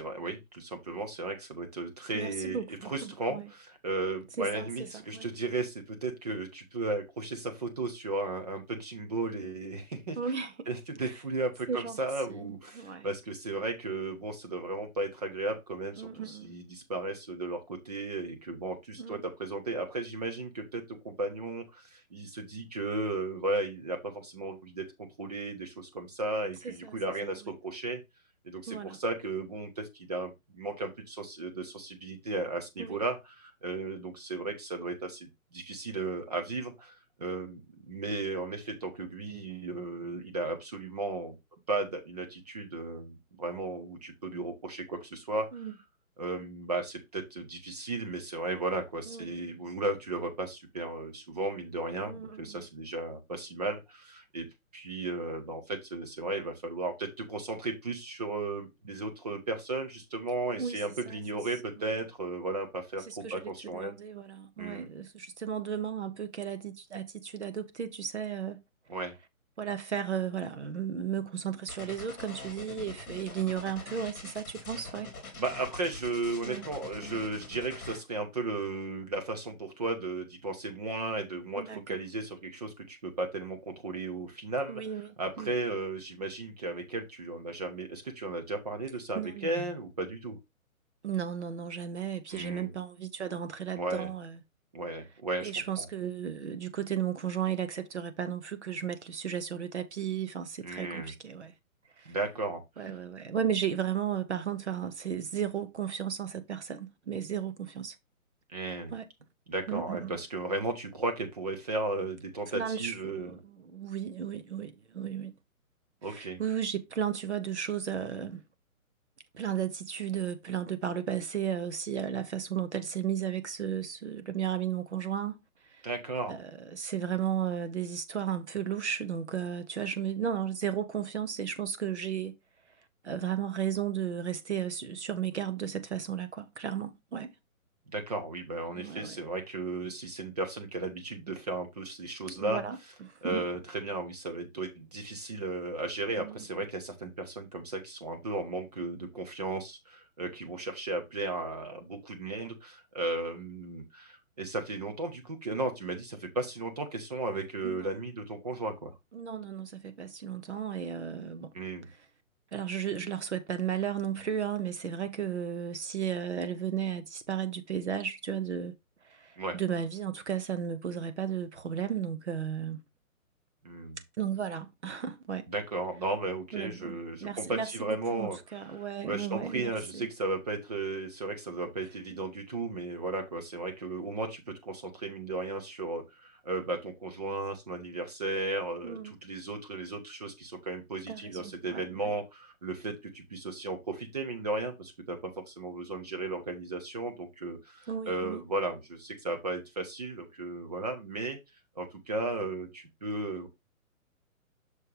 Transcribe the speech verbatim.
C'est vrai, oui, tout simplement, c'est vrai que ça doit être Merci très beaucoup. frustrant. Ouais, Heu, c'est bah, à la ça, c'est limite, ce ça, que je te ouais. dirais, c'est peut-être que tu peux accrocher sa photo sur un un punching ball et Oui, et te défouler un peu c'est comme ça gentil. ou Ouais. parce que c'est vrai que, bon, ça doit vraiment pas être agréable quand même, Mmh, surtout mmh mh. s'ils disparaissent de leur côté et que, bon, en plus, toi, tu as Mmh. présenté après j'imagine que peut-être ton compagnon, il se dit que, heu, voilà, il a pas forcément envie d'être contrôlé, des choses comme ça et que, C'est du ça, coup, il a c'est rien à ça, se ouais. reprocher et donc c'est pour Voilà. ça que, bon, peut-être qu'il a il manque un peu de sensi de sensibilité à à ce Oui. niveau-là. Heu, donc c'est vrai que ça doit être assez difficile, heu, à vivre. Heu, mais en effet, tant que lui, heu, il a absolument pas d'a une attitude, heu, vraiment où tu peux lui reprocher quoi que ce soit, Mmh. hem, bah, c'est peut-être difficile, mais c'est vrai, voilà, quoi, Oui. c'est bon, là, tu la vois pas super, heu, souvent, mine de rien, Mmh, donc heu, mmh ça, mh. c'est déjà pas si mal et puis, heu, bah, en fait, c'est c'est vrai, il va falloir peut-être te concentrer plus sur, heu, les autres personnes, justement, Oui, essayer un c'est peu de ça, c'est l'ignorer ç ouais. peut-être, heu, voilà, pas faire C'est ce trop que j'allais te attention à elle. demander, voilà. Ouais, Mmh. heu, justement demain, un peu quelle attitu attitude adopter, tu sais, heu, Ouais. voilà, faire, heu, voilà, m me concentrer sur les autres comme tu dis et f et l'ignorer un peu, ouais, c'est ça, tu penses? Ouais. Bah, après je Mmh. honnêtement, heu, je je dirais que ce serait un peu le la façon pour toi de d'y penser moins et de moins te D'accord. focaliser sur quelque chose que tu peux pas tellement contrôler au final. Oui, oui. Mmh. Après, heu, j'imagine qu'avec elle, tu en as jamais est-ce que tu en as déjà parlé de ça Non, avec non, non. elle ou pas du tout? Non, non, non, jamais et puis j'ai même Mmh. pas envie, tu vois, de rentrer Ouais. là-dedans, heu Ouais, ouais, je et je pense comprends. que du côté de mon conjoint, il accepterait pas non plus que je mette le sujet sur le tapis, enfin, c'est très Mmh. compliqué, ouais. D'accord. Ouais, ouais, ouais. Ouais, mais j'ai vraiment, heu, par contre, enfin, c'est zéro confiance en cette personne, mais zéro confiance. Mmh. Ouais. Mmh, D'accord, ouais, mmh mh. parce que vraiment tu crois qu'elle pourrait faire, heu, des Plein de tentatives, cho heu oui, oui, oui, oui, oui. OK. Oui, oui, j'ai plein, tu vois, de choses, heu, plein d'attitudes, heu, plein de par le passé, heu, aussi, heu, la façon dont elle s'est mise avec ce ce le meilleur ami de mon conjoint. Heu, D'accord. c'est vraiment, heu, des histoires un peu louches donc heu, tu vois, je me non, non, zéro confiance et je pense que j'ai, heu, vraiment raison de rester, heu, su sur mes gardes de cette façon-là, quoi, clairement, ouais. D'accord, oui, bah, en Ouais, effet, c'est ouais. vrai que si c'est une personne qui a l'habitude de faire un peu ces choses-là, Voilà. Mmh. heu, très bien, oui, ça va être doit être difficile, heu, à gérer. Après, Mmh. c'est vrai qu'il y a certaines personnes comme ça qui sont un peu en manque, heu, de confiance, heu, qui vont chercher à plaire à beaucoup de monde. Hem et ça fait longtemps du coup que non, tu m'as dit ça fait pas si longtemps qu'elles sont avec, heu, Non. l'ami de ton conjoint, quoi? Non, non, non, ça fait pas si longtemps et heu, bon, Mmh. alors je je leur souhaite pas de malheur non plus, hein, mais c'est vrai que si, heu, elle venait à disparaître du paysage, tu vois, de de Ouais. ma vie, en tout cas, ça ne me poserait pas de problème donc heu Mmh. donc voilà. Ouais. D'accord, non, mais OK, Mais bon, je je merci compatis merci beaucoup en vraiment, tout heu, cas. Ouais, ouais, je ouais, t'en ouais, prie, hein, je sais que merci. ça va pas être, heu, c'est vrai que ça doit pas être évident du tout, mais voilà, quoi, c'est vrai qu'au moins tu peux te concentrer, mine de rien, sur, heu heu, bah, ton conjoint, son anniversaire, heu, Mmh. toutes les autres les autres choses qui sont quand même Tu as positives dans raison. cet Ouais, ouais. événement. Le fait que tu puisses aussi en profiter, mine de rien, parce que tu as pas forcément besoin de gérer l'organisation donc heu Oui, heu, oui. voilà, je sais que ça va pas être facile donc heu, voilà, mais en tout cas, heu, tu peux, heu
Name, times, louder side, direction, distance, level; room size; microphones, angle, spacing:
voice 1, 0.0-10.3 10.7-28.0 28.4-41.3 41.7-45.7 46.2-54.5 54.7-64.0 64.6-64.9 68.9-69.1 75.4-84.8 85.2-90.4 92.3-92.8 93.8-94.1 94.7-95.5 95.8-95.9 100.6-101.1 102.0-102.9 108.5-108.9 109.5-113.4 116.0-116.4 125.8-126.4 137.9-142.6 143.2-158.9 161.5-161.9 169.4-169.6 173.6-174.0 175.5-178.4 179.0-201.4 201.8-203.5, right 2 dB, 30° right, 1.0 m, -35 dB
voice 2, 2.1-3.5 4.4-4.9 5.1-5.3 10.2-10.7 11.7-12.0 12.3-13.1 16.0-16.6 19.0-19.2 26.6-27.0 28.7-29.0 32.8-33.0 45.5-45.7 49.1-49.3 52.1-52.6 60.6-60.8 61.1-61.2 63.1-68.6 69.6-75.1 76.4-76.7 81.6-81.8 84.7-85.1 85.4-85.5 89.1-89.7 91.0-94.4 95.4-101.5 102.0-102.2 102.8-107.9 108.9-109.1 109.7-110.1 112.5-113.0 113.3-115.4 116.1-118.4 119.3-125.4 126.3-132.4 133.0-137.3 138.8-139.2 142.4-143.4 146.1-146.5 157.6-157.9 159.1-161.5 162.5-168.7 169.1-172.8 174.2-175.5 176.5-180.1 188.8-189.1 191.1-192.1 197.9-198.4, right 8 dB, 50° right, 0.9 m, -34 dB
sound 1, 71.7-78.0, left 3 dB, 5° left, 0.9 m, -44 dB
6.5 x 3.0 x 5.3 m
hypercardioid pair, 180°, 42 cm